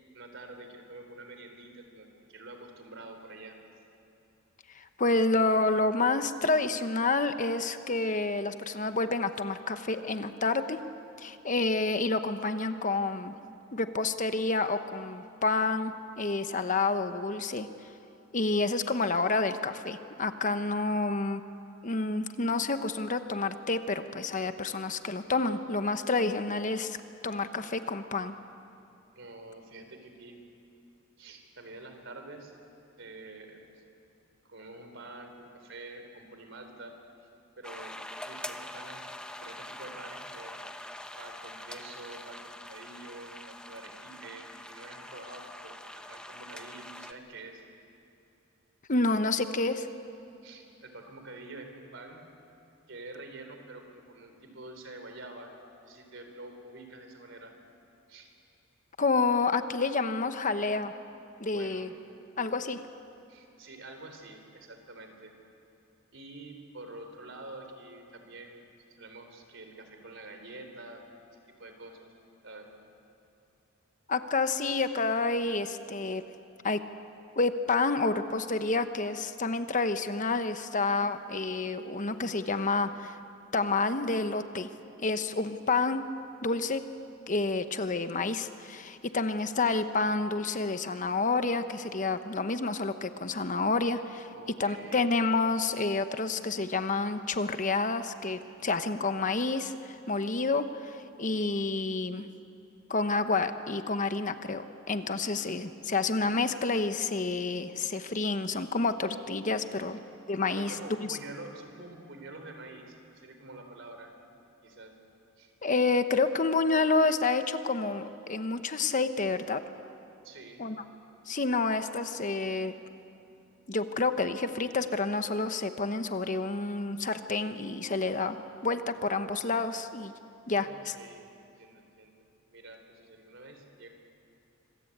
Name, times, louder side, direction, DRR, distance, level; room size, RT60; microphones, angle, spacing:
voice 1, 0.1-3.6 29.1-30.4 31.2-32.6 33.0-33.8 34.4-37.3 37.6-39.0 39.4-40.9 41.2-47.6 50.4-52.2 52.9-55.6 55.8-57.5 58.1-58.3 61.4-61.9 63.3-65.3 66.1-68.6 69.0-72.1 72.4-72.7 90.9-91.0 94.3-95.1 110.6-114.1 114.6-115.0 115.4-115.5 120.2-120.6 130.5-132.1 132.5-133.9, right 2 dB, 65° right, 5 dB, 3.9 m, -47 dB
voice 2, 4.7-10.8 11.2-13.3 13.7-17.7 18.3-21.4 21.8-27.0 27.2-28.3 48.9-49.9 59.0-60.9 61.4-61.9 62.4-62.8 74.1-76.2 76.6-76.8 77.4-83.2 83.5-84.7 85.0-86.0 86.4-86.8 87.3-94.3 94.6-102.2 102.9-110.0 110.3-110.7 115.6-119.6 120.6-120.8 121.3-122.7 123.7-128.4 128.6-130.1 130.5-130.7, left 3 dB, 40° left, 9 dB, 1.0 m, -29 dB
sound 1, 37.6-47.1, left 1 dB, 5° left, 1.0 m, -44 dB
25.5 x 22.5 x 8.7 m, 2.9 s
head